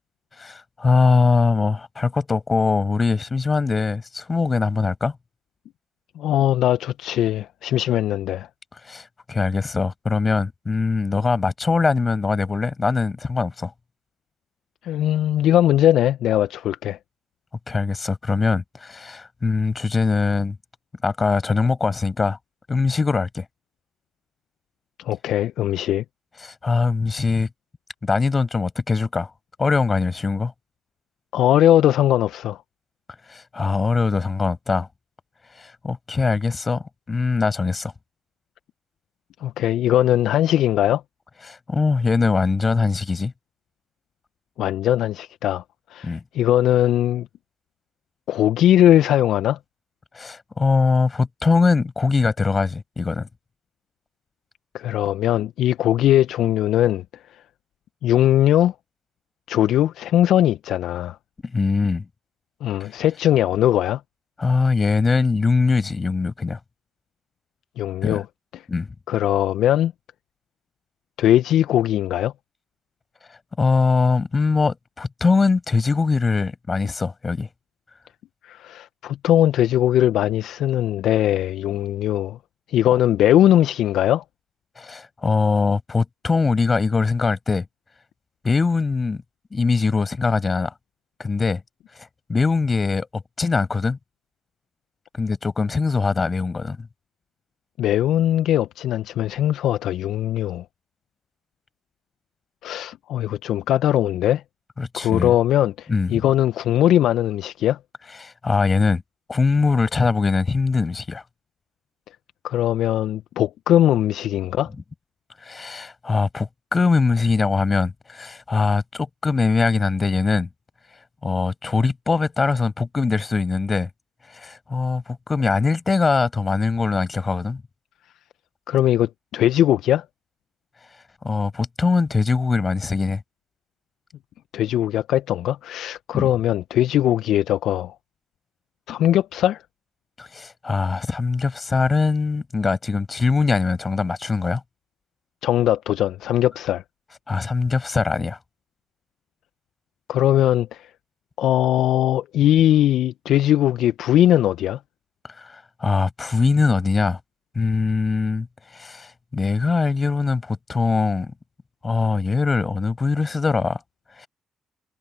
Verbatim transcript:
아, 뭐, 할 것도 없고, 우리 심심한데, 스무고개나 한번 할까? 어, 나 좋지. 심심했는데. 오케이, 알겠어. 그러면, 음, 너가 맞춰볼래? 아니면 너가 내볼래? 나는 상관없어. 음, 네가 문제네. 내가 맞춰볼게. 오케이, 알겠어. 그러면, 음, 주제는, 아까 저녁 먹고 왔으니까, 음식으로 할게. 오케이, 음식. 아, 음식, 난이도는 좀 어떻게 해줄까? 어려운 거 아니면 쉬운 거? 어려워도 상관없어. 아, 어려워도 상관없다. 오케이, 알겠어. 음, 나 정했어. 오케이, 이거는 한식인가요? 어, 얘는 완전 한식이지? 완전 한식이다. 음. 이거는 고기를 사용하나? 어, 보통은 고기가 들어가지, 이거는. 그러면 이 고기의 종류는 육류, 조류, 생선이 있잖아. 음. 음, 셋 중에 어느 거야? 아, 얘는 육류지, 육류, 그냥. 그, 육류. 음. 그러면 돼지고기인가요? 어, 음, 뭐, 보통은 돼지고기를 많이 써, 여기. 보통은 돼지고기를 많이 쓰는데, 육류. 이거는 매운 음식인가요? 어, 보통 우리가 이걸 생각할 때 매운 이미지로 생각하지 않아. 근데 매운 게 없지는 않거든? 근데 조금 생소하다, 매운 거는. 매운 게 없진 않지만 생소하다. 육류. 어, 이거 좀 까다로운데? 그렇지. 그러면 음. 이거는 국물이 많은 음식이야? 아, 얘는 국물을 찾아보기에는 힘든 음식이야. 그러면 볶음 음식인가? 아, 볶음 음식이라고 하면, 아, 조금 애매하긴 한데, 얘는 어, 조리법에 따라서는 볶음이 될 수도 있는데, 어, 볶음이 아닐 때가 더 많은 걸로 난 기억하거든. 그러면 이거 돼지고기야? 어, 보통은 돼지고기를 많이 쓰긴 해. 돼지고기 아까 했던가? 음. 그러면 돼지고기에다가 삼겹살? 아, 삼겹살은, 그니까 지금 질문이 아니면 정답 맞추는 거야? 정답 도전. 삼겹살. 아, 삼겹살 아니야. 그러면 어, 이 돼지고기 부위는 어디야? 아, 부위는 어디냐? 음, 내가 알기로는 보통, 어, 얘를 어느 부위를 쓰더라?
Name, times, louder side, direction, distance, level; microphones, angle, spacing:
voice 1, 0.4-5.1 8.9-13.7 17.7-20.5 21.0-22.4 22.7-23.4 26.4-27.5 28.0-29.3 29.6-30.5 33.3-34.9 35.6-37.9 41.5-43.3 46.0-46.2 50.1-53.3 61.4-62.0 62.8-62.9 64.4-66.6 68.0-68.2 68.7-68.9 73.6-77.5 84.8-87.6 88.4-89.2 89.5-90.7 91.2-91.6 92.3-94.0 95.2-96.9 104.8-105.3 105.9-106.1 108.2-109.0 109.3-111.2 115.4-120.5 121.2-123.9 124.3-127.6 131.2-133.2 136.1-136.3 140.2-144.6 147.3-148.4 155.4-157.2 157.5-158.5 158.7-161.3 161.8-163.8 164.2-164.3, left 4 dB, 35° left, 6.6 m, -22 dB
voice 2, 6.1-8.5 14.8-17.0 25.0-26.0 31.3-32.6 39.4-41.0 44.6-45.6 45.9-47.3 48.3-49.6 54.7-57.0 58.0-58.7 59.5-61.2 62.6-64.0 67.8-68.2 69.1-69.9 71.2-72.3 78.4-82.4 82.7-84.2 97.8-100.6 102.6-104.4 105.0-107.8 112.4-114.7 128.7-130.0 134.5-137.9 138.9-139.6 145.4-146.8 150.1-150.9 151.4-154.8, left 12 dB, 70° left, 1.3 m, -20 dB
hypercardioid pair, 40°, 0 cm